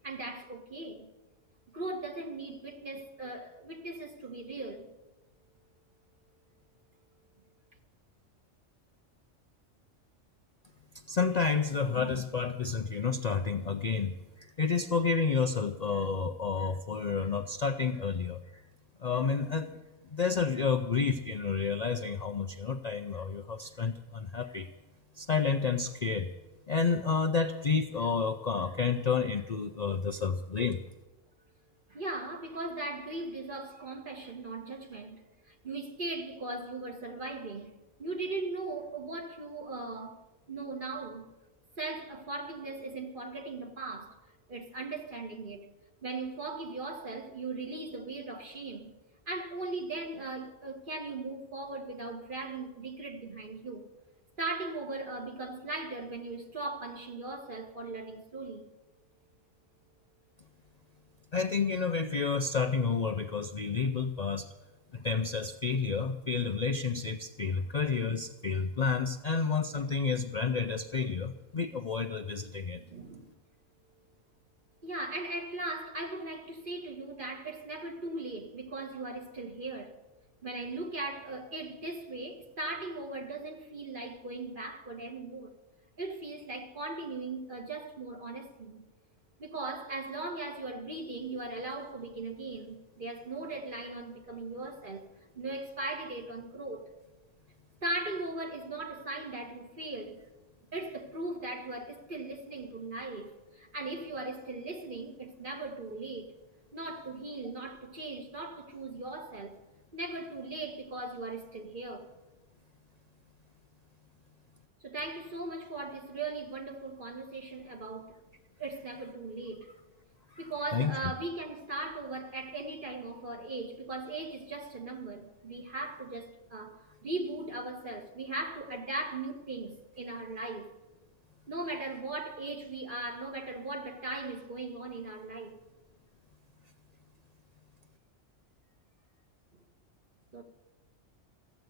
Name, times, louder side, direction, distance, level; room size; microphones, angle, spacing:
voice 1, 0.0-1.1 1.7-4.9 31.9-40.2 40.5-41.3 41.8-44.2 44.5-45.7 46.0-48.9 49.3-53.8 54.4-58.7 72.8-73.3 74.8-80.0 80.4-85.5 86.0-88.8 89.4-95.1 95.3-96.9 97.8-100.2 100.7-106.3 106.7-109.6 109.9-112.1 114.8-118.2 118.6-119.7 120.4-130.7 131.5-135.6 140.3-140.4, right 2 dB, 40° right, 1.7 m, -39 dB
voice 2, 11.1-18.6 19.0-19.7 20.0-24.7 25.2-26.3 26.7-30.8 61.3-64.5 64.9-72.8 120.3-120.4 120.7-121.1, left 5 dB, 45° left, 0.5 m, -30 dB
15.0 x 8.1 x 9.4 m
omnidirectional pair, 1.3 m